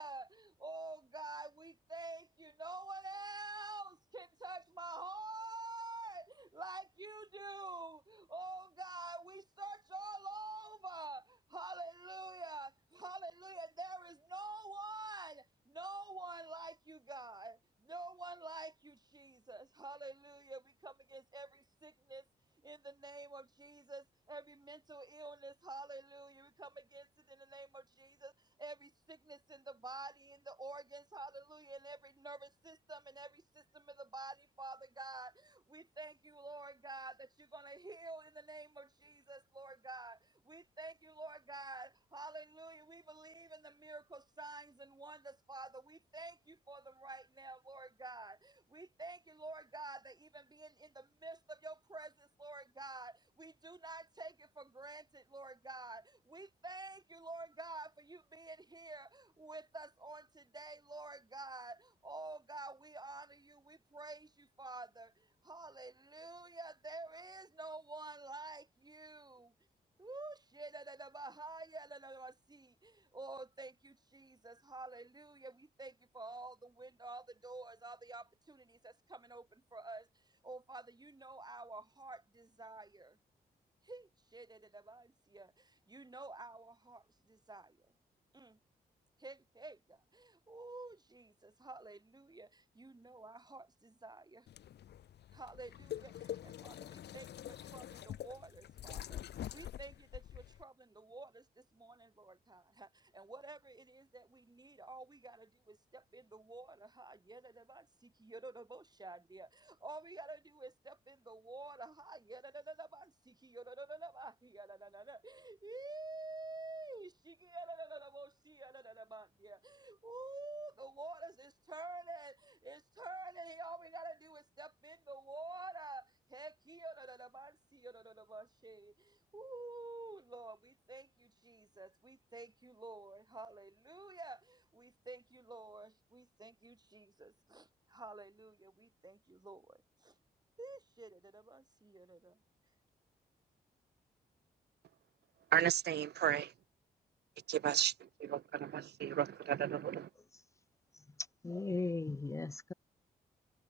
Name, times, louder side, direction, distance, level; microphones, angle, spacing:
voice 1, 0.0-22.2 22.6-28.3 28.6-69.5 70.0-80.1 80.4-83.2 83.8-87.8 88.3-88.6 89.2-94.5 95.3-99.2 99.5-140.1 140.6-142.4, right 2 dB, 25° right, 6.0 m, -49 dB
sound 1, 94.5-100.6, left 11 dB, 90° left, 7.0 m, -46 dB
voice 2, 145.5-146.5 147.5-147.9 148.2-150.1, right 10 dB, 80° right, 1.3 m, -33 dB
voice 3, 151.4-152.7, left 3 dB, 20° left, 0.4 m, -37 dB
cardioid pair, 70°, 17 cm